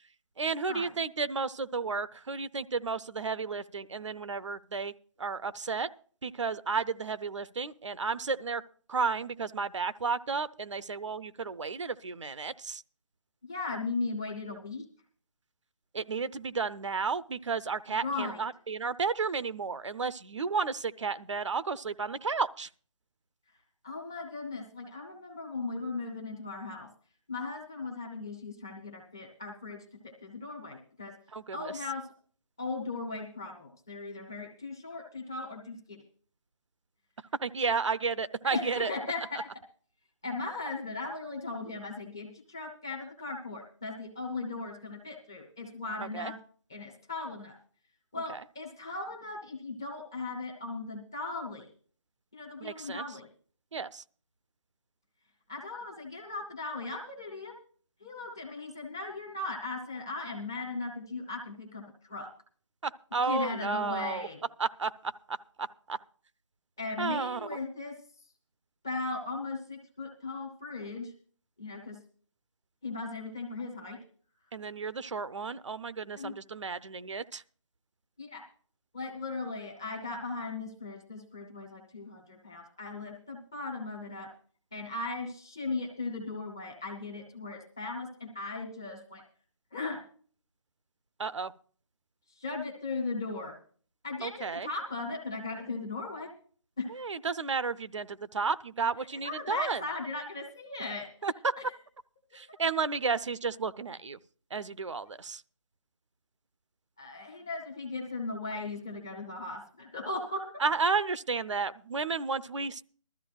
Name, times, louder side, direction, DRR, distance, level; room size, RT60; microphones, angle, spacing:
voice 1, 0.4-4.9 5.2-5.9 6.2-8.6 8.9-12.8 15.9-22.7 31.3-31.6 37.4-38.9 46.0-46.3 48.3-48.4 52.6-53.0 53.7-54.0 62.8-64.3 64.6-66.0 67.0-67.6 74.5-77.4 91.2-91.5 94.2-94.7 96.9-99.8 101.2-101.5 102.3-104.2 104.5-105.4 110.6-112.8, right 4 dB, 65° right, 15 dB, 0.6 m, -32 dB
voice 2, 13.4-14.9 18.0-18.4 23.8-26.9 27.3-31.2 31.5-32.1 32.6-36.0 38.4-39.5 40.2-46.4 46.7-47.6 48.1-51.7 52.3-53.3 55.5-57.6 58.0-62.3 63.3-64.4 66.8-68.3 68.8-71.1 71.6-72.0 72.8-74.0 76.1-76.3 78.2-78.4 78.9-84.3 84.7-89.2 89.7-90.0 92.3-93.6 94.0-96.3 96.8-97.0 99.2-101.1 101.6-101.7 107.0-110.6, left 3 dB, 5° left, 0 dB, 0.5 m, -37 dB
20.0 x 13.5 x 2.4 m, 0.43 s
hypercardioid pair, 175°, 17 cm